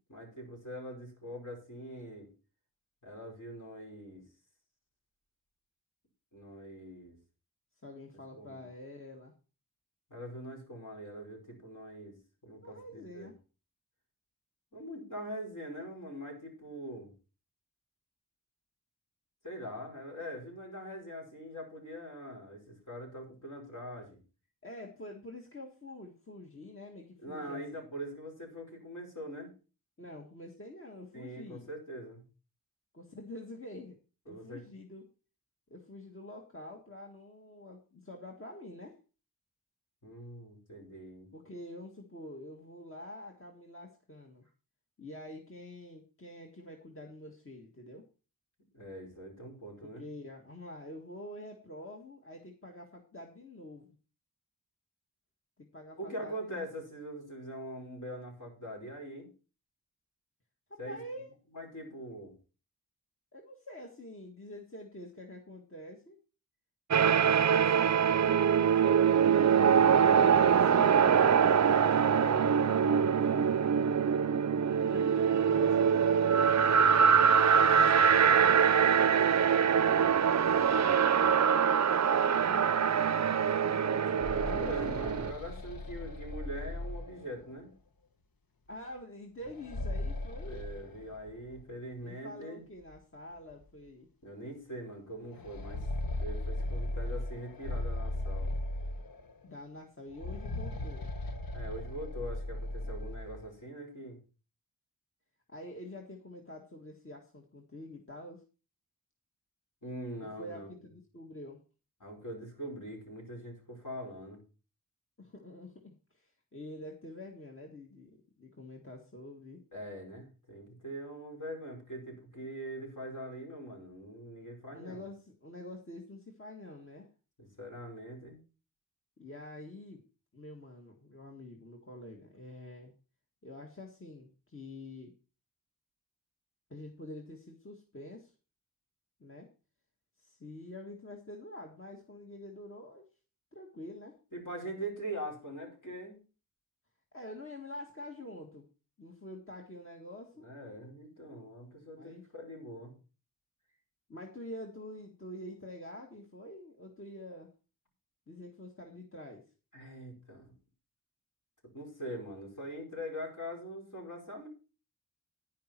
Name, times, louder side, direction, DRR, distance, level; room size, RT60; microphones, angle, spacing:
voice 1, 0.1-2.3 3.0-4.2 6.3-7.2 8.4-8.6 10.1-12.2 12.4-13.3 14.7-17.1 19.4-24.2 27.2-29.5 31.1-32.2 34.3-34.6 40.0-41.3 48.7-50.1 56.0-59.3 60.8-61.0 61.5-62.3 72.1-73.6 77.0-78.8 80.5-81.3 84.6-87.7 90.4-92.6 94.2-95.9 96.2-98.5 101.5-104.2 109.8-110.7 112.0-114.4 119.7-125.0 127.4-128.4 144.3-146.2 150.4-152.9 159.7-160.5 161.7-164.5, equal, 60° left, 0 dB, 5.4 m, -43 dB
voice 2, 7.8-9.3 12.6-13.3 24.6-27.8 30.0-31.7 32.9-34.0 34.3-35.1 35.7-39.0 41.3-44.4 45.0-48.0 49.8-54.0 55.6-56.7 60.7-61.3 63.3-66.2 67.1-69.5 69.8-71.5 74.8-76.4 82.0-83.4 83.6-85.0 88.7-90.6 92.0-94.1 99.4-101.1 105.5-108.4 110.4-111.6 115.2-119.6 124.7-127.1 129.2-130.0 130.3-132.9 133.4-135.2 136.7-138.3 139.2-139.5 140.2-143.1 143.5-144.2 147.1-148.7 149.0-150.5 152.0-152.3 154.1-157.5 158.3-159.4, left 1 dB, 35° left, 1 dB, 1.8 m, -47 dB
dark ambient guitar pad, 66.9-85.3, right 7 dB, 50° right, 0.5 m, -24 dB
sound 1, 84.0-87.7 89.4-91.6 91.9-92.0 92.9-93.0 93.5-93.6 95.3-99.4 100.1-103.5, left 1 dB, 80° left, 1.2 m, -37 dB
10.5 x 10.5 x 4.5 m, 0.34 s
wide cardioid pair, 75°, 35 cm